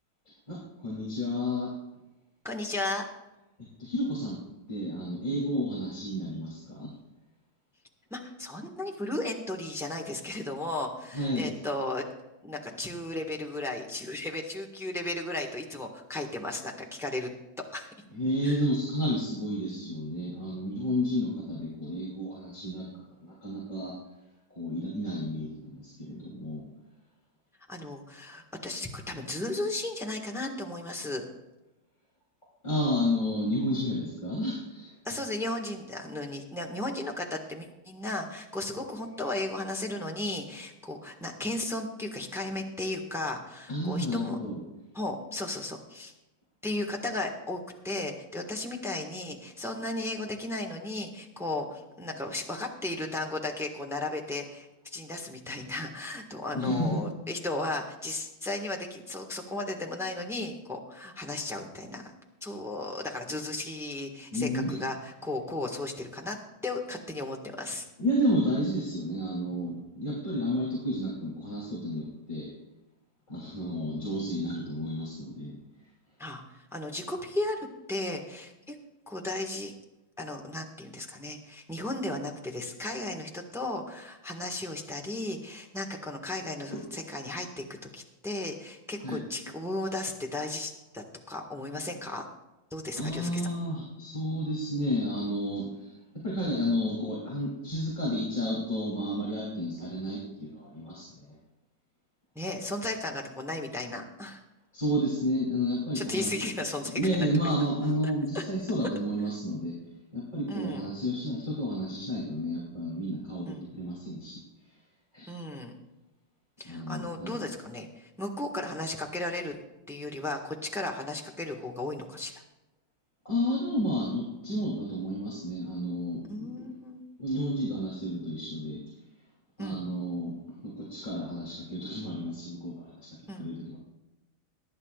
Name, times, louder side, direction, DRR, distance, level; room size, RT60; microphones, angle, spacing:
voice 1, 0.5-1.7 3.6-6.9 11.1-11.5 18.1-22.9 23.2-23.9 24.5-26.7 32.6-34.9 43.7-44.6 56.5-57.0 64.3-64.8 68.0-72.5 73.3-75.6 86.7-86.8 89.0-89.2 92.9-101.4 104.7-106.5 106.9-109.7 110.1-114.4 115.1-115.3 116.6-117.4 123.2-126.7 127.2-128.8 129.6-130.3 130.6-133.8, equal, 20° left, -7 dB, 3.1 m, -31 dB
voice 2, 2.4-3.0 8.1-12.0 12.4-17.3 17.7-17.9 18.4-18.6 27.7-31.2 35.0-44.4 44.9-46.1 46.6-62.1 62.4-66.4 66.6-67.8 76.2-78.7 79.1-79.7 80.2-92.2 92.7-93.4 102.3-104.4 105.9-107.3 108.3-108.4 110.5-110.9 113.4-113.7 115.3-115.7 116.6-119.6 119.9-122.4 126.3-127.0 129.6-129.8 133.3-133.5, left 2 dB, ahead, 1 dB, 1.2 m, -35 dB
22.5 x 11.0 x 2.4 m, 0.99 s
omnidirectional pair, 2.3 m